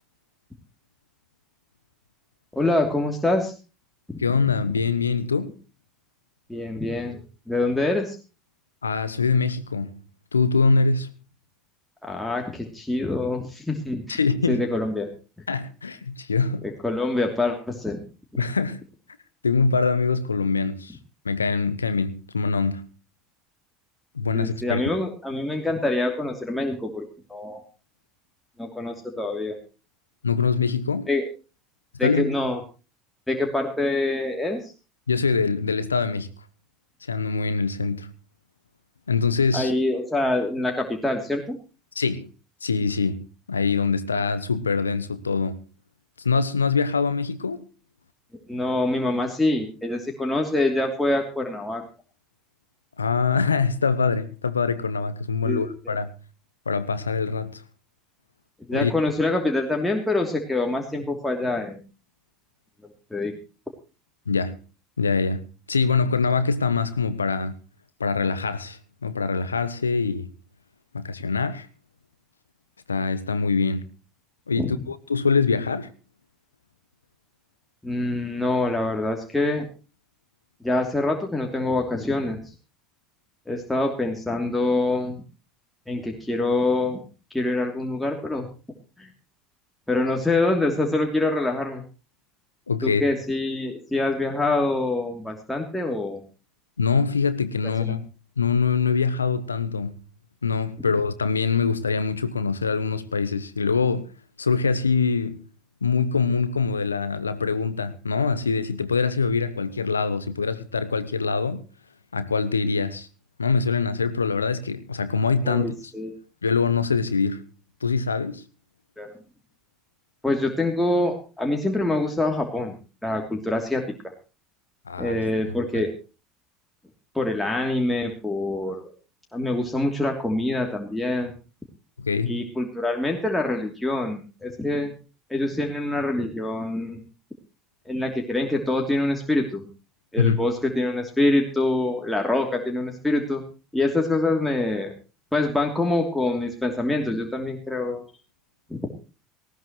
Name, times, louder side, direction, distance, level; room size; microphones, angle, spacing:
voice 1, 2.5-3.5 4.1-4.2 6.5-7.2 7.5-8.2 12.0-14.2 14.5-15.1 16.8-18.0 24.3-27.6 28.6-29.6 31.1-31.3 32.0-32.6 33.3-34.7 39.5-41.6 48.5-51.8 55.4-55.9 58.7-61.8 63.1-63.3 74.6-74.7 77.8-79.7 80.6-82.4 83.5-85.2 85.9-87.0 87.3-88.5 89.0-89.1 89.9-91.8 92.8-96.2 97.8-97.9 115.4-116.1 119.0-119.2 120.2-122.7 123.0-123.8 125.0-125.9 127.1-128.9 129.3-131.3 132.3-134.9 135.3-137.0 137.9-139.6 140.1-143.4 143.7-144.9 145.3-148.0 148.7-148.9, left 2 dB, 5° left, 2.9 m, -25 dB
voice 2, 4.2-5.5 8.8-10.0 10.3-11.1 14.1-14.7 15.5-16.7 18.4-18.8 19.4-21.0 21.2-22.9 24.1-24.8 30.2-31.1 32.0-32.4 35.1-36.3 37.0-38.1 39.1-39.7 41.9-42.3 42.6-45.6 46.2-47.7 53.0-56.1 56.7-57.6 58.7-58.9 64.3-64.6 65.0-67.6 68.0-70.3 70.9-71.7 72.9-73.9 74.5-75.9 92.7-93.0 96.8-98.0 98.4-100.0 100.4-104.1 104.4-105.4 105.8-111.6 112.1-113.1 113.4-115.9 116.4-117.4 117.8-118.4 124.9-125.2 125.5-125.6 132.0-132.4 140.2-140.4, left 5 dB, 85° left, 0.8 m, -24 dB
19.0 x 16.0 x 3.1 m
figure-of-eight pair, 70°, 0 cm